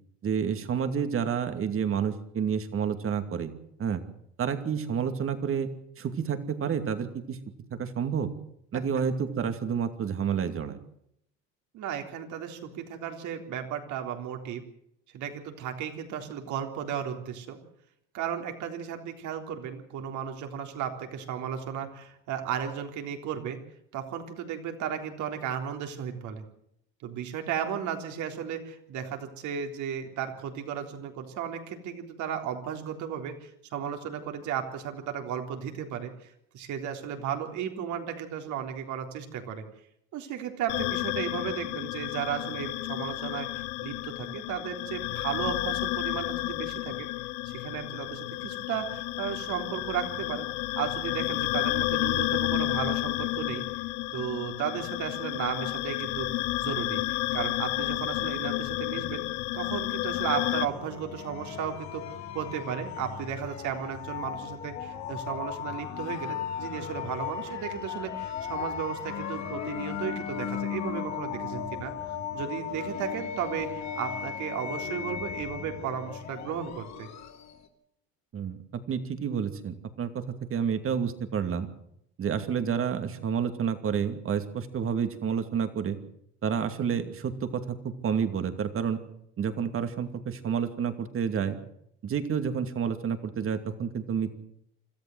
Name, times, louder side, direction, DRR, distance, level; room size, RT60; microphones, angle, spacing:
voice 1, 0.2-3.5 3.8-4.0 4.4-5.7 6.0-7.4 7.7-8.3 8.7-10.8 78.3-81.7 82.2-86.0 86.4-89.0 89.4-91.6 92.0-94.4, right 7 dB, 40° right, 9 dB, 2.6 m, -29 dB
voice 2, 11.7-14.6 15.1-17.6 18.1-23.6 23.9-26.4 27.0-39.6 40.1-47.1 47.5-50.5 50.8-53.6 54.1-56.3 56.6-59.2 59.5-71.9 72.3-77.1, right 8 dB, 60° right, 5 dB, 3.8 m, -35 dB
sound 1, 40.7-60.7, left 21 dB, 80° left, 0.8 m, -31 dB
sound 2, 60.1-77.6, left 8 dB, 55° left, 3.0 m, -36 dB
26.0 x 14.0 x 7.9 m, 0.74 s
supercardioid pair, 95°, 33 cm